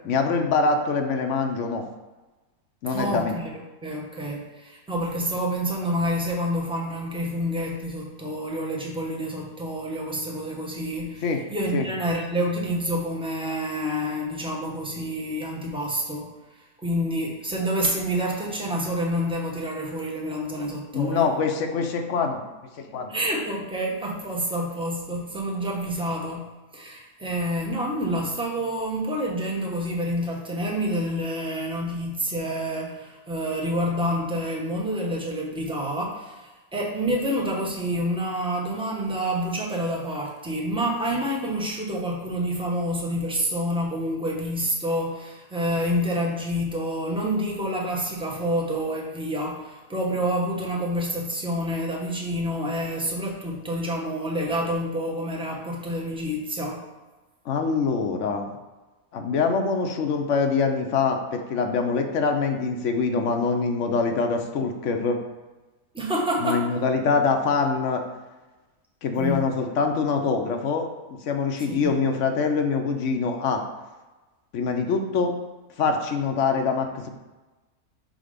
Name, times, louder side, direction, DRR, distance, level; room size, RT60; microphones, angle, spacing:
voice 1, 0.0-1.8 2.8-3.3 11.2-11.4 11.7-11.9 20.9-22.4 22.8-23.1 57.5-58.5 59.1-65.2 66.4-68.0 69.0-73.6 74.5-75.3 75.8-77.1, left 4 dB, 60° left, 4 dB, 0.9 m, -24 dB
voice 2, 2.9-3.5 3.8-16.3 16.8-21.3 23.1-56.8 65.9-66.7 69.2-69.5 71.7-71.9, equal, 5° right, -2 dB, 0.8 m, -28 dB
5.2 x 3.9 x 5.0 m, 1.2 s
omnidirectional pair, 1.6 m